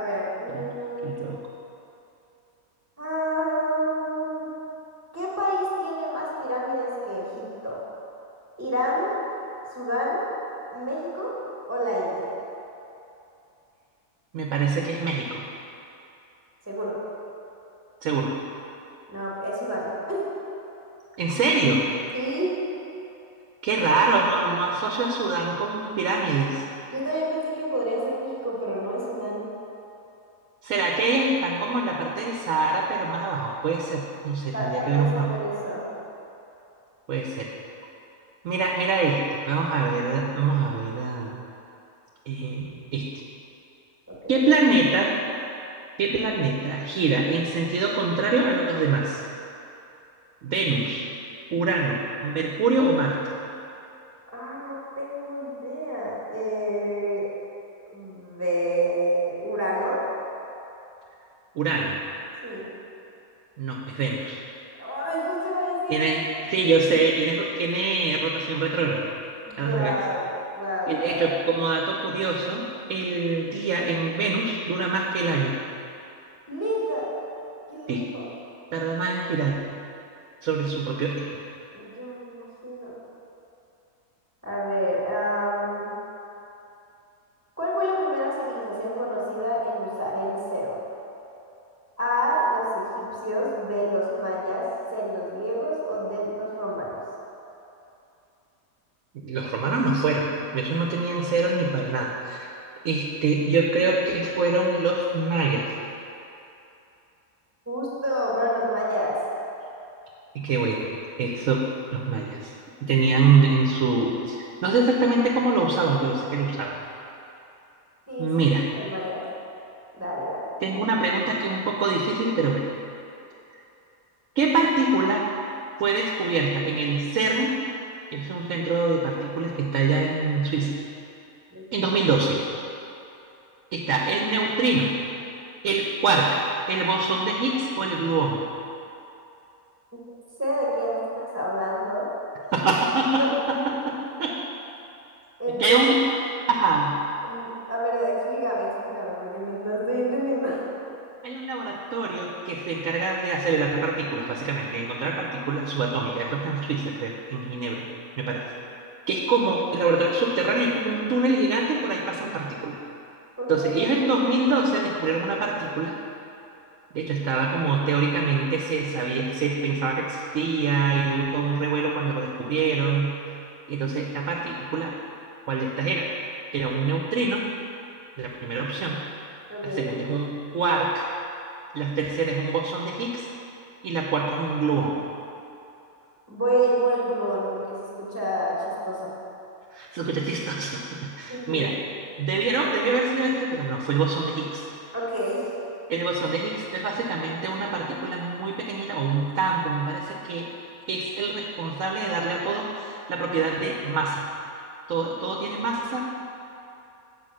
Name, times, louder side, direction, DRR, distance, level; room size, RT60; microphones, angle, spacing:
voice 1, 0.0-1.3 3.0-4.5 5.1-7.8 8.6-9.1 9.7-10.2 10.7-11.3 11.7-12.3 16.7-17.0 19.1-20.2 22.1-22.5 26.9-29.5 34.5-35.9 44.1-44.4 54.3-57.3 57.9-60.0 62.4-62.7 64.8-66.1 69.4-71.3 76.5-77.1 77.7-78.3 81.7-83.0 84.4-86.0 87.6-90.8 92.0-97.0 107.7-109.1 118.1-118.3 118.8-119.2 119.9-120.5 131.5-131.7 140.4-142.1 143.2-143.3 145.4-145.8 147.2-150.6 163.4-163.7 179.5-179.9 186.3-189.1 191.3-191.7 194.9-195.5, equal, 10° right, -6 dB, 1.7 m, -28 dB
voice 2, 1.0-1.4 14.3-15.4 18.0-18.3 21.2-21.8 23.6-26.6 30.6-35.3 37.1-37.5 38.4-41.3 42.3-43.1 44.3-45.1 46.0-49.2 50.4-51.0 51.5-53.2 61.5-62.0 63.6-64.4 65.9-69.0 69.6-69.9 70.9-75.5 77.9-78.0 78.7-79.6 80.4-81.4 99.1-100.3 100.5-102.5 102.8-105.7 110.3-110.9 111.2-111.6 111.9-112.5 112.8-116.8 118.2-118.7 120.6-122.6 124.4-125.2 125.8-127.5 128.1-130.7 131.7-132.4 133.7-134.9 135.6-138.4 142.5-143.2 143.8-143.9 144.2-144.3 145.6-146.0 146.5-147.0 151.2-157.8 158.2-158.4 159.1-162.8 163.5-165.9 166.9-173.1 173.7-174.9 175.5-176.1 176.5-177.4 178.2-179.0 179.6-181.1 181.7-183.3 183.8-185.0 189.7-191.7 192.2-194.6 195.9-200.5 200.9-204.2 204.9-206.1, right 4 dB, 70° right, -1 dB, 1.0 m, -24 dB
7.4 x 5.2 x 6.3 m, 2.8 s
omnidirectional pair, 1.5 m